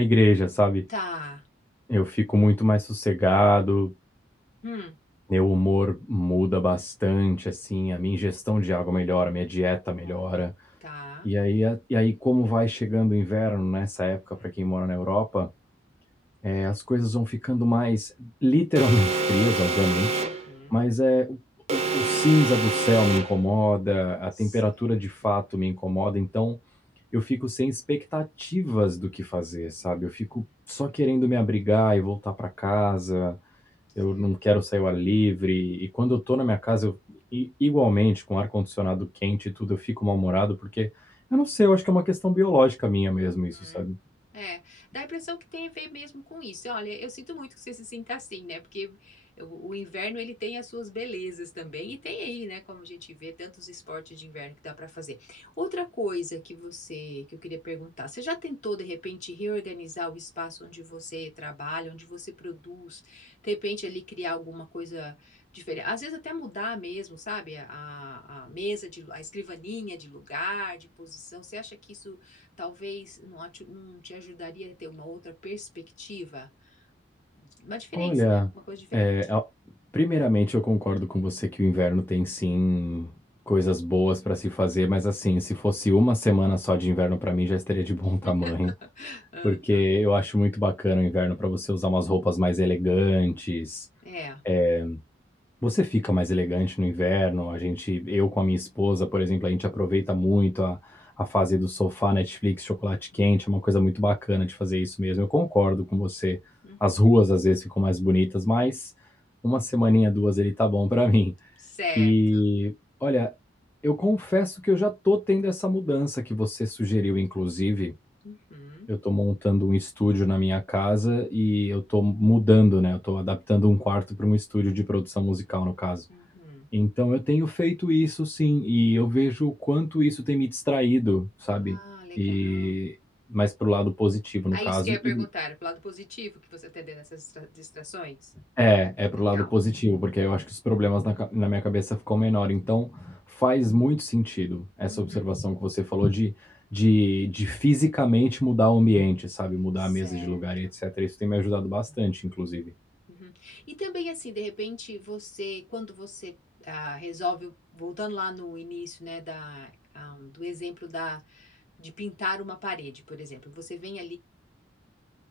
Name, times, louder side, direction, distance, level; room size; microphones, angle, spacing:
voice 1, 0.0-0.9 1.9-3.9 5.3-10.5 11.2-15.5 16.4-20.2 20.7-21.4 21.7-26.6 27.1-33.4 34.0-37.0 37.3-44.0 77.9-78.5 78.9-79.5 79.9-83.1 83.5-88.7 89.4-93.9 94.4-95.0 95.6-106.4 106.8-108.9 109.4-111.3 112.0-112.7 113.0-113.4 113.8-117.9 118.9-126.0 126.7-131.8 132.2-133.0 133.3-135.3 138.6-152.7, left 1 dB, 10° left, 0.4 m, -24 dB
voice 2, 0.9-1.4 4.6-5.0 10.0-10.5 10.8-11.3 14.1-14.5 20.2-20.8 24.4-25.0 29.9-30.5 34.1-34.3 43.2-43.9 44.3-76.5 77.4-79.2 84.8-84.9 87.9-89.9 94.0-94.4 102.9-103.4 106.6-107.1 111.7-112.4 118.2-118.9 126.1-126.7 131.5-132.8 134.5-138.3 139.2-139.5 144.9-145.3 149.8-150.7 151.9-152.0 153.1-164.2, left 2 dB, 40° left, 1.3 m, -37 dB
Alarm, 18.8-20.5 21.7-23.5, right 3 dB, 35° right, 0.5 m, -26 dB
3.1 x 2.3 x 2.9 m
head